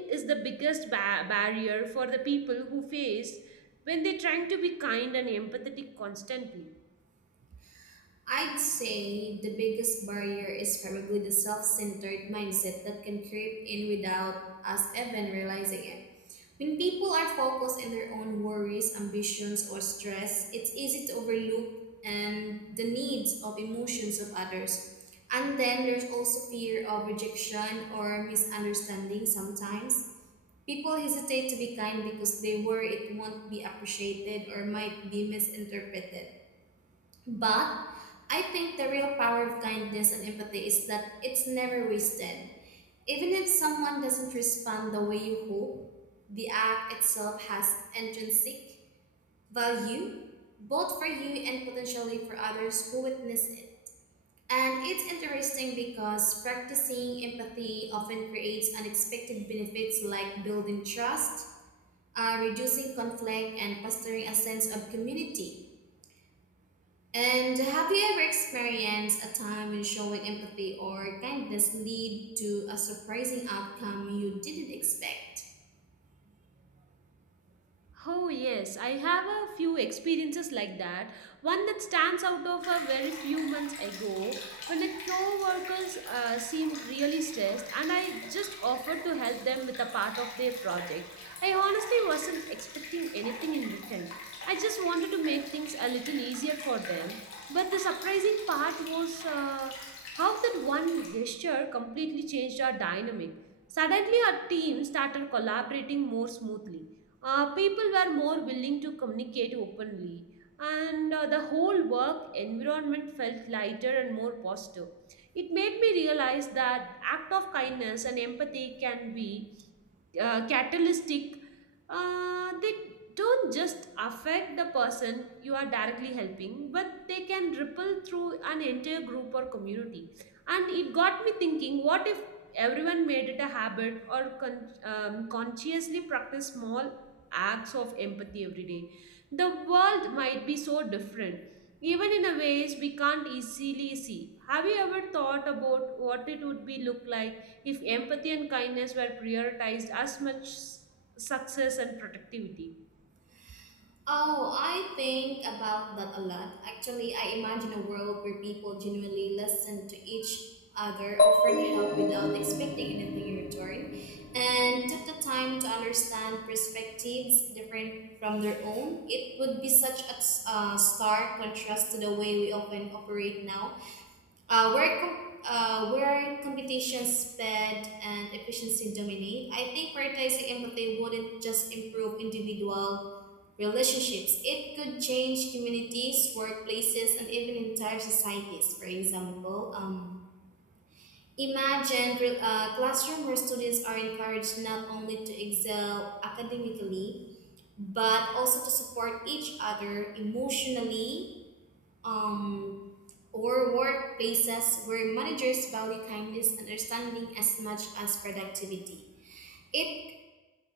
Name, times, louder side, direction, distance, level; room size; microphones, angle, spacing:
voice 1, 0.0-3.4 3.9-6.7 78.0-94.1 94.5-97.2 97.5-103.3 103.7-106.9 107.2-110.2 110.6-114.9 115.3-119.5 120.1-121.4 121.9-130.1 130.5-132.2 132.5-137.0 137.3-141.4 141.8-150.8 151.2-152.7, right 6 dB, 85° right, 0.4 m, -31 dB
voice 2, 8.3-14.3 14.6-16.0 16.3-21.7 22.0-24.8 25.3-29.9 30.7-36.3 37.3-42.8 43.1-45.7 46.3-48.5 49.5-50.1 50.6-53.6 54.5-61.3 62.1-65.6 67.1-75.2 153.4-153.7 154.1-160.4 160.7-167.9 168.2-174.0 174.5-183.0 183.6-190.1 191.0-191.1 191.4-197.2 197.8-201.2 202.0-202.8 203.3-210.1, right 4 dB, 40° right, 0.6 m, -32 dB
Stream, 82.6-101.1, left 2 dB, 90° left, 1.7 m, -43 dB
sound 1, 161.2-164.9, left 1 dB, 40° left, 0.7 m, -28 dB
9.7 x 5.0 x 3.7 m
head